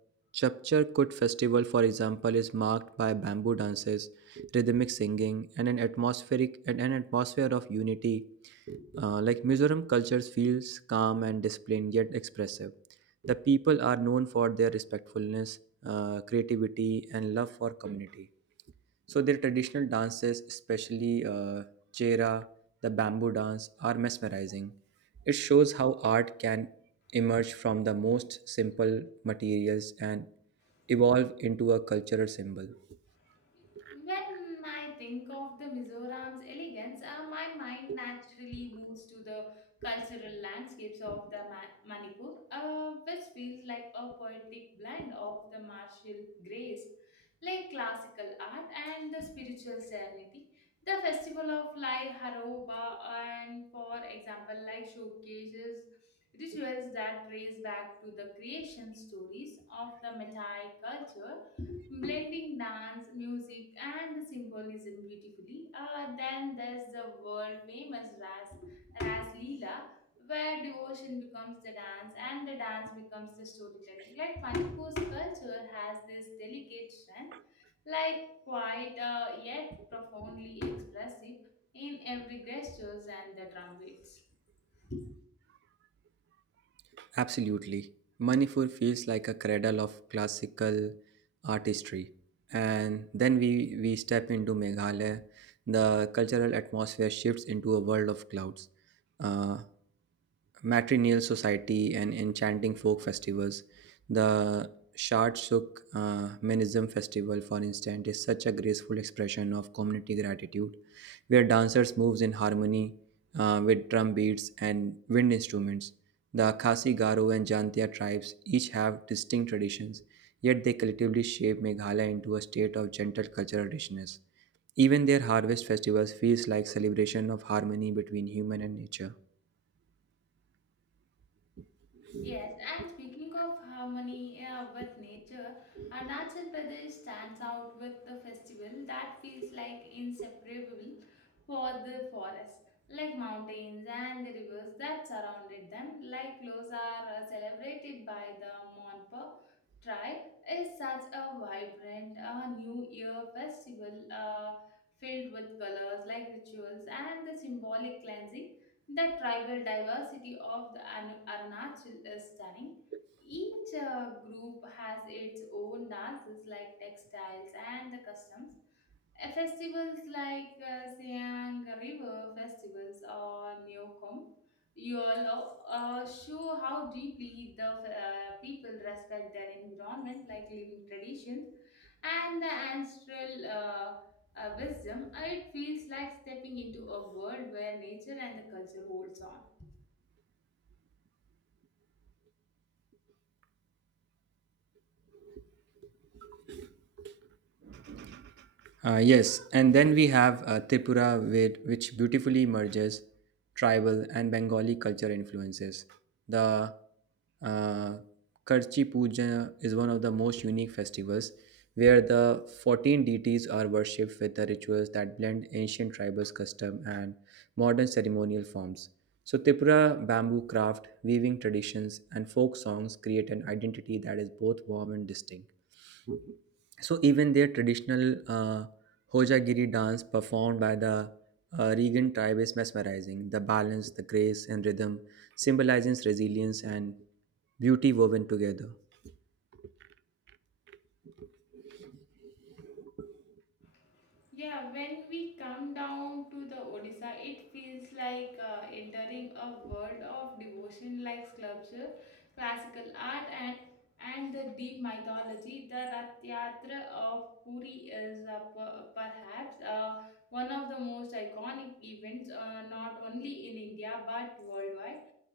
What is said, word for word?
Chapchar Festival, for example, is marked by bamboo dances, rhythmic singing, and an atmospheric and an atmosphere of unity. Uh, like Mizoram cultures feels calm and disciplined yet expressive. The people are known for their respectfulness, uh, creativity, and love for community. So their traditional dances, especially uh, chera, the bamboo dance, are mesmerizing. It shows how art can emerge from the most simple materials and evolve into a cultural symbol. When I think of the Mizoram's elegance, uh, my mind naturally moves to the cultural landscapes of the Ma- Manipur, uh, which feels like a poetic blend of the martial grace, like classical art and the spiritual serenity. The festival of Lai Haroba, and for example, like showcases rituals that trace back to the creation stories of the Metai culture, blending dance, music, and the symbolism beautifully. Uh, then there's the world famous Ras, Ras Leela, where devotion becomes the dance and the dance becomes the storytelling. Like Manipur's culture has this delicate strength, like quiet uh, yet profoundly expressive in every gestures and the drum beats. Absolutely. Manipur feels like a cradle of classical artistry. And then we, we step into Meghalaya, the cultural atmosphere shifts into a world of clouds. Uh, Matrilineal society and enchanting folk festivals. The Shad Suk uh, Menism festival, for instance, is such a graceful expression of community gratitude, where dancers moves in harmony uh, with drum beats and wind instruments. The Khasi, Garo, and Jantia tribes each have distinct traditions, yet they collectively shape Meghalaya into a state of gentle cultural richness. Even their harvest festivals feels like celebration of harmony between human and nature. Yes, and speaking of harmony uh, with nature, Arunachal Pradesh stands out with the festival that feels like inseparable for the forest, like mountains and the rivers that surrounded them, like close are uh, celebrated by the Monpa tribe, is such a vibrant uh, New Year festival uh, filled with colors, like rituals and the symbolic cleansing. The tribal diversity of the Anu- Arunachal is stunning. Each uh, group has its own dances like textiles and the customs. Uh, festivals like uh, Siang River festivals or Neokum Yule uh, uh, show how deeply the uh, people respect their environment, like living traditions and the ancestral uh, uh, wisdom. It feels like stepping into a world where nature and the culture holds on. Uh, yes, and then we have uh, Tripura, with, which beautifully merges tribal and Bengali culture influences. The uh, Karchi Puja is one of the most unique festivals where the fourteen deities are worshipped with the rituals that blend ancient tribal custom and modern ceremonial forms. So, Tripura bamboo craft, weaving traditions, and folk songs create an identity that is both warm and distinct. So even their traditional uh, Hojagiri dance performed by the uh, Regan tribe is mesmerizing. The balance, the grace, and rhythm symbolizes resilience and beauty woven together. Yeah, when we come down to the Odisha, it feels like uh, entering a world of devotion like sculpture, classical art, and and the deep mythology. The Rath Yatra of Puri is uh, per- perhaps uh, one of the most iconic events, uh, not only in India but worldwide.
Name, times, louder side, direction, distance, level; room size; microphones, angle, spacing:
voice 1, 0.3-8.3 8.7-12.7 13.2-15.6 15.8-18.3 19.1-21.7 21.9-22.5 22.8-24.7 25.3-26.7 27.1-30.3 30.9-32.8 33.8-34.0 37.9-38.0 77.3-77.4 87.0-87.9 88.2-91.0 91.4-92.1 92.5-95.2 95.7-98.5 99.2-99.6 100.6-103.6 104.1-104.7 105.0-112.9 113.3-115.9 116.3-120.0 120.4-124.2 124.8-129.1 132.1-132.4 135.8-135.9 195.2-195.4 196.2-196.7 197.0-197.1 197.6-198.3 198.8-203.0 203.6-205.8 206.3-206.7 207.4-208.0 208.5-211.3 211.8-217.1 217.6-218.9 219.3-225.4 226.1-226.4 226.8-228.7 229.1-231.1 231.5-235.0 235.4-236.9 237.6-238.7 241.2-241.3 241.5-241.9 242.2-242.3 242.6-243.1, right 7 dB, 60° right, 0.3 m, -29 dB
voice 2, 33.9-46.8 47.1-50.4 50.9-55.8 56.3-77.3 77.9-81.3 81.7-84.2 84.9-85.0 132.2-142.6 142.9-149.4 149.8-154.6 155.0-158.5 158.9-162.7 163.2-168.5 169.1-174.2 174.8-184.0 184.3-189.4 244.3-253.7 254.0-265.0, left 2 dB, 60° left, 2.6 m, -40 dB
11.5 x 8.5 x 4.0 m
head